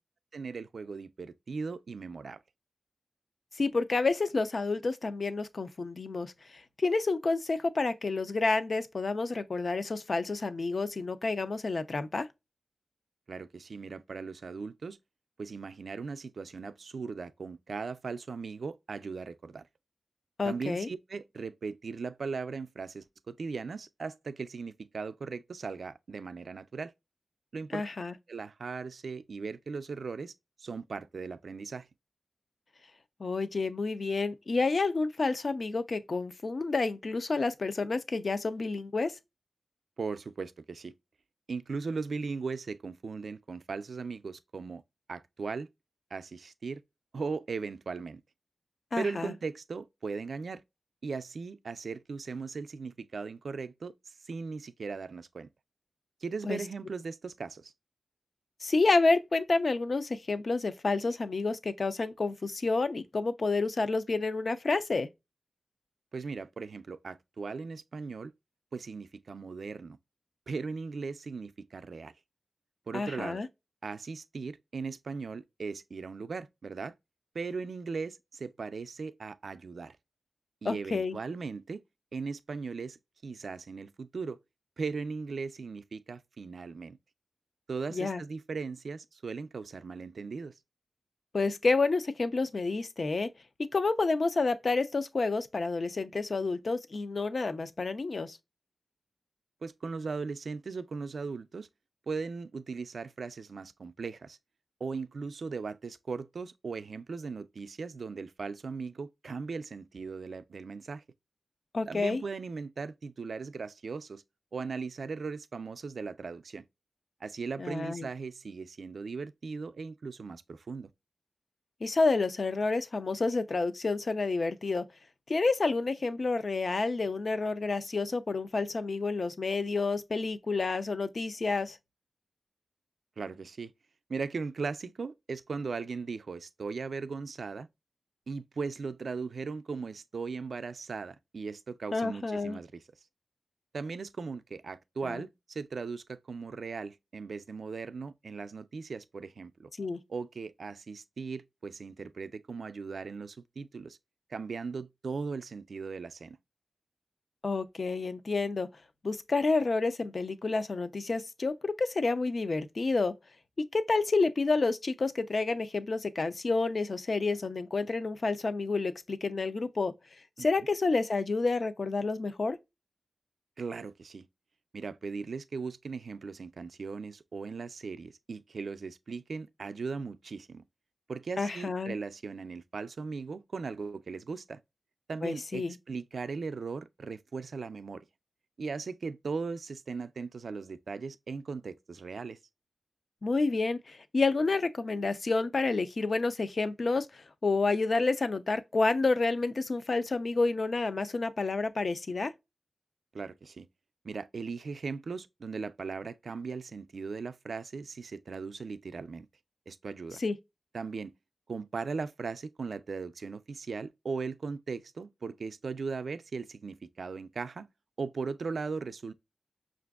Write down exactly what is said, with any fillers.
Tener el juego divertido y memorable. Sí, porque a veces los adultos también nos confundimos. ¿Tienes un consejo para que los grandes podamos recordar esos falsos amigos y no caigamos en la trampa? Claro que sí, mira, para los adultos, pues imaginar una situación absurda con cada falso amigo ayuda a recordarlo. Ok. También sirve repetir la palabra en frases cotidianas hasta que el significado correcto salga de manera natural. Lo importante Ajá. es relajarse y ver que los errores son parte del aprendizaje. Oye, muy bien. ¿Y hay algún falso amigo que confunda incluso a las personas que ya son bilingües? Por supuesto que sí. Incluso los bilingües se confunden con falsos amigos como actual, asistir o eventualmente. Pero el Ajá. contexto puede engañar y así hacer que usemos el significado incorrecto sin ni siquiera darnos cuenta. ¿Quieres ver Pues sí. ejemplos de estos casos? Sí, a ver, cuéntame algunos ejemplos de falsos amigos que causan confusión y cómo poder usarlos bien en una frase. Pues mira, por ejemplo, actual en español pues significa moderno, pero en inglés significa real. Por otro lado, Ajá. asistir en español es ir a un lugar, ¿verdad? Pero en inglés se parece a ayudar. Y Ok. eventualmente en español es quizás en el futuro, pero en inglés significa finalmente. Todas Ya. estas diferencias suelen causar malentendidos. Pues qué buenos ejemplos me diste, ¿eh? ¿Y cómo podemos adaptar estos juegos para adolescentes o adultos y no nada más para niños? Pues con los adolescentes o con los adultos pueden utilizar frases más complejas o incluso debates cortos o ejemplos de noticias donde el falso amigo cambia el sentido de la- del mensaje. Ok. También pueden inventar titulares graciosos o analizar errores famosos de la traducción. Así el Ay, aprendizaje sigue siendo divertido e incluso más profundo. eso de los errores famosos de traducción suena divertido. ¿Tienes algún ejemplo real de un error gracioso por un falso amigo en los medios, películas o noticias? Claro que sí. Mira que un clásico es cuando alguien dijo estoy avergonzada y pues lo tradujeron como estoy embarazada y esto causa Ajá. muchísimas risas. También es común que Ah, actual se traduzca como real en vez de moderno en las noticias, por ejemplo, sí. o que asistir pues se interprete como ayudar en los subtítulos, cambiando todo el sentido de la escena. Ok, entiendo. Buscar errores en películas o noticias, yo creo que sería muy divertido. ¿Y qué tal si le pido a los chicos que traigan ejemplos de canciones o series donde encuentren un falso amigo y lo expliquen al grupo? ¿Será Ujú. que eso les ayude a recordarlos mejor? Claro que sí. Mira, pedirles que busquen ejemplos en canciones o en las series y que los expliquen ayuda muchísimo, porque así Ajá, relacionan el falso amigo con algo que les gusta. pues También sí. explicar el error refuerza la memoria y hace que todos estén atentos a los detalles en contextos reales. Muy bien. ¿Y alguna recomendación para elegir buenos ejemplos o ayudarles a notar cuándo realmente es un falso amigo y no nada más una palabra parecida? Claro que sí. Mira, elige ejemplos donde la palabra cambia el sentido de la frase si se traduce literalmente. Esto ayuda. Sí. También compara la frase con la traducción oficial o el contexto porque esto ayuda a ver si el significado encaja o por otro lado resulta.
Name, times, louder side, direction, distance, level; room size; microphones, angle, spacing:
voice 1, 0.3-2.4 13.3-15.0 15.4-19.7 20.4-26.9 27.5-27.8 28.3-30.3 30.6-31.9 40.0-40.9 41.5-44.8 45.1-45.7 46.1-46.8 47.1-48.2 49.0-50.6 51.0-55.5 56.2-57.7 66.1-68.3 68.7-70.0 70.5-72.1 72.9-73.4 73.8-76.9 77.3-80.0 80.6-81.8 82.1-84.4 84.8-87.0 87.7-90.5 99.6-101.7 102.1-104.4 104.8-111.0 111.9-114.2 114.5-116.6 117.2-120.9 133.2-133.7 134.1-137.7 138.3-142.8 143.7-149.7 150.1-154.0 154.3-156.4 170.4-170.5 173.6-174.3 174.7-180.6 181.1-184.6 185.1-188.1 188.6-192.4 203.1-203.7 204.0-209.3 209.7-210.2 210.7-211.1 211.5-217.7 218.0-219.1, right 4 dB, 80° right, 0.3 m, -38 dB
voice 2, 3.5-12.3 20.4-20.9 27.7-28.1 33.2-39.2 48.9-49.3 56.4-56.6 58.6-65.1 72.9-73.5 80.6-81.2 87.9-88.2 91.3-93.3 93.6-98.4 111.7-112.2 117.6-118.1 121.8-124.8 125.3-131.8 141.9-142.6 145.0-145.2 149.8-150.0 157.4-158.7 159.0-163.1 163.7-169.9 170.4-172.6 181.4-181.9 185.2-185.8 193.2-202.3 210.2-210.4, left 3 dB, 55° left, 0.4 m, -29 dB
5.8 x 2.5 x 2.3 m
wide cardioid pair, 110°, 0 cm